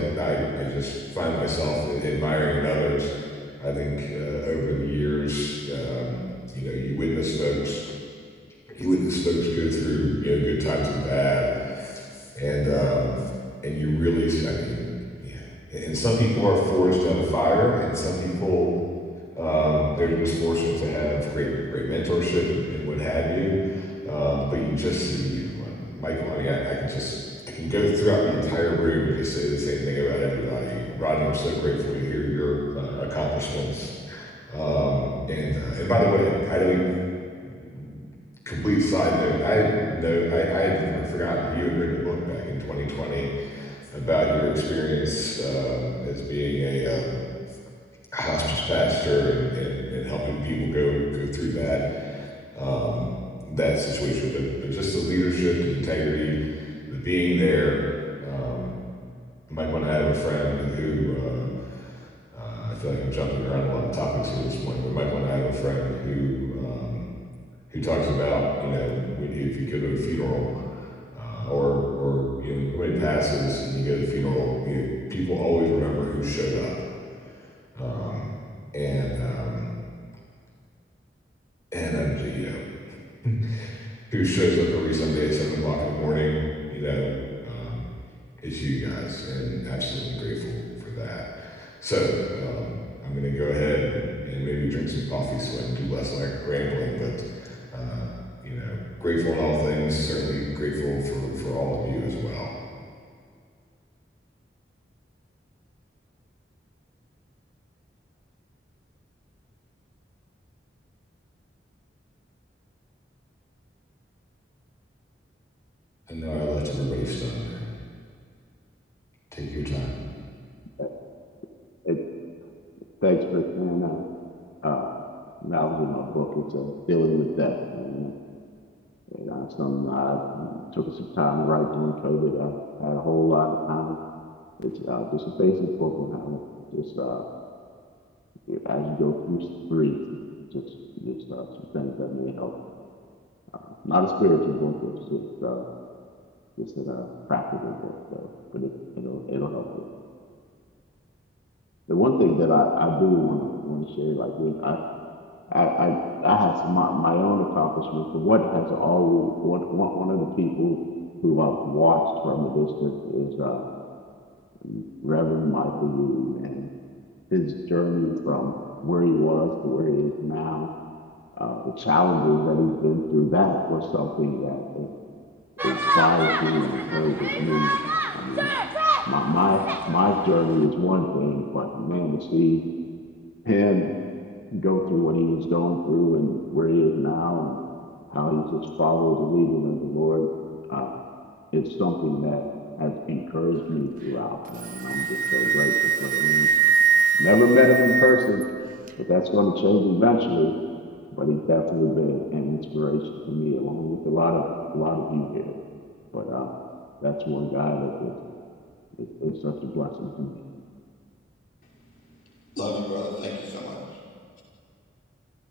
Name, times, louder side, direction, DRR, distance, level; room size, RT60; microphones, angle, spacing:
voice 1, 0.0-3.3 3.6-6.2 6.5-7.8 8.7-12.1 12.3-13.2 13.6-14.9 15.2-18.7 19.3-27.2 27.5-36.8 37.4-38.0 38.5-47.2 48.1-53.1 53.5-57.9 58.2-58.7 59.5-62.1 62.3-67.0 67.7-76.8 77.7-78.3 78.7-79.7 81.7-83.0 83.2-86.4 86.7-87.1 87.4-87.9 88.4-98.1 98.4-102.5 116.1-117.6 119.3-119.9, equal, 15° left, -3 dB, 7.7 m, -26 dB
voice 2, 123.0-124.0 124.6-124.9 125.4-128.1 129.2-130.5 130.8-134.0 134.6-136.4 136.7-137.2 138.5-139.4 139.7-140.0 140.5-140.6 141.0-141.5 141.7-142.5 143.8-145.7 146.6-148.2 148.5-148.7 149.0-149.6 151.9-154.8 155.5-160.8 161.2-163.6 164.6-166.7 167.3-168.5 168.8-170.7 171.4-174.9 175.6-177.7 178.1-178.5 179.1-182.6 183.5-183.9 184.5-187.6 188.1-190.3 190.7-190.9 191.5-192.4 192.8-195.7 196.0-196.5 197.2-198.4 199.0-200.5 201.2-203.0 203.3-205.5 206.1-206.5 207.0-208.1 209.0-210.4, left 1 dB, 75° left, 3 dB, 1.6 m, -23 dB
sound 1, 175.6-180.6, right 2 dB, 10° right, 1.2 m, -27 dB
Wind instrument woodwind instrument, 194.5-198.4, right 7 dB, 50° right, 1.0 m, -21 dB
voice 3, 212.5-214.0, left 2 dB, 50° left, -4 dB, 5.8 m, -31 dB
28.5 x 26.5 x 5.4 m, 2.1 s
head